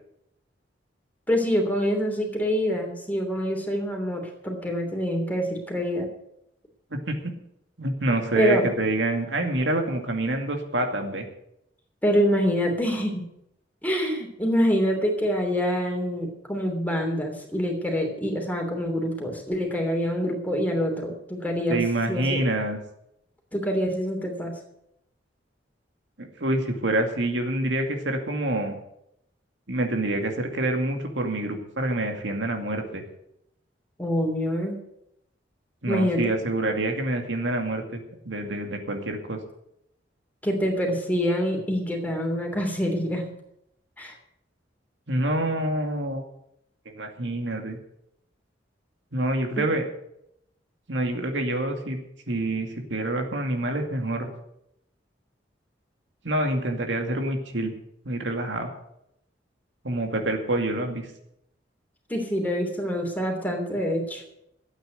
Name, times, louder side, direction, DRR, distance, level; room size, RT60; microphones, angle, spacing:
voice 1, 1.3-6.1 8.4-8.7 12.0-13.2 13.8-21.8 22.1-22.4 23.5-24.5 34.0-34.8 35.9-36.3 40.4-43.3 44.0-44.1 49.6-49.7 62.1-64.2, equal, 10° left, 2 dB, 3.0 m, -26 dB
voice 2, 6.9-7.3 7.8-11.3 21.7-22.8 26.2-28.7 29.7-33.0 35.8-38.0 38.2-39.4 45.1-46.2 46.9-47.8 49.1-49.8 50.9-52.0 52.3-54.3 56.2-57.7 58.0-58.7 59.8-61.0, right 1 dB, 90° right, 4 dB, 2.4 m, -27 dB
13.0 x 8.9 x 8.1 m, 0.78 s
head